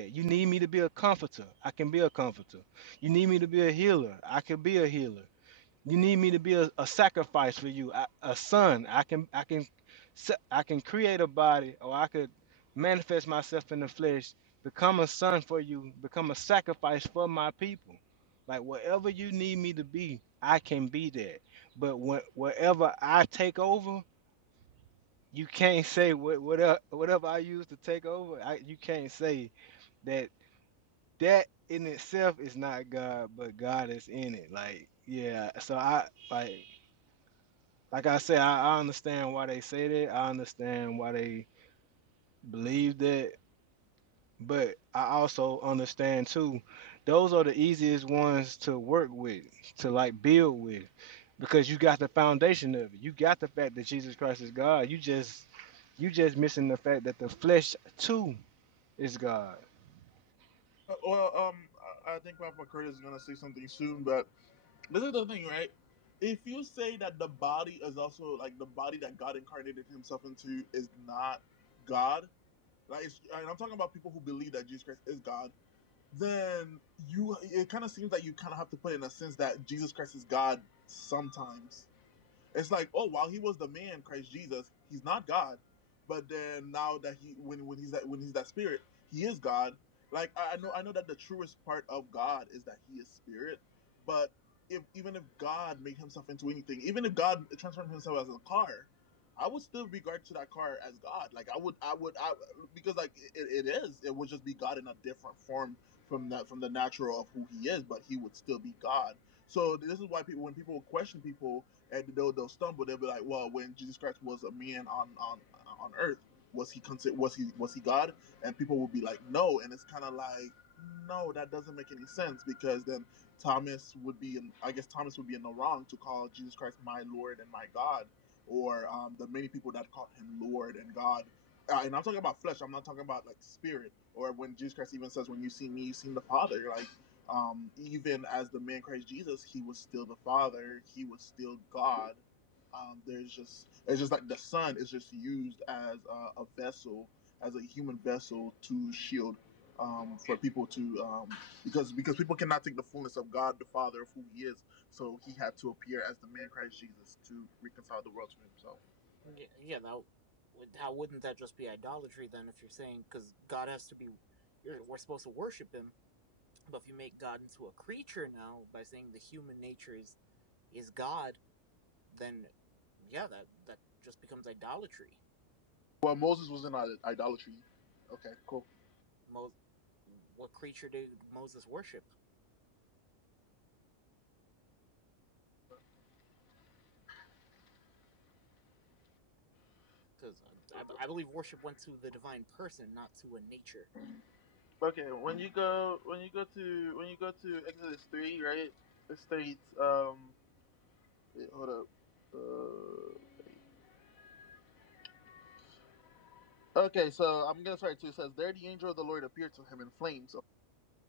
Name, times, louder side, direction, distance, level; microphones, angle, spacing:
voice 1, 0.0-5.3 5.8-12.3 12.8-14.3 14.8-18.0 18.5-21.4 21.8-24.0 25.3-29.7 30.0-30.3 31.2-36.8 37.9-41.4 42.4-43.4 44.4-58.4 59.0-59.6, right 10 dB, 75° right, 1.2 m, -30 dB
voice 2, 60.9-64.3 64.8-65.7 66.2-71.4 71.9-72.3 72.9-75.5 76.1-81.8 82.5-85.6 86.1-88.8 89.1-89.8 90.1-93.6 94.1-94.3 94.7-98.8 99.4-105.8 106.1-109.2 109.5-111.6 111.9-116.2 116.5-123.0 123.4-128.1 128.5-131.3 131.7-133.9 134.1-137.0 137.3-142.1 142.7-147.1 147.4-154.6 154.9-158.8 176.0-177.6 178.1-178.6 185.7-185.8 187.1-187.3 190.7-191.0 193.9-194.2 194.8-198.7 199.1-200.3 201.3-201.9 202.3-206.5 206.7-210.4, left 7 dB, 75° left, 1.5 m, -37 dB
voice 3, 159.2-160.0 160.5-164.2 164.6-165.9 166.7-170.1 170.7-171.4 172.1-172.5 173.0-175.1 179.3-179.5 180.1-182.0 190.2-193.9, right 3 dB, 35° right, 1.5 m, -46 dB
omnidirectional pair, 1.4 m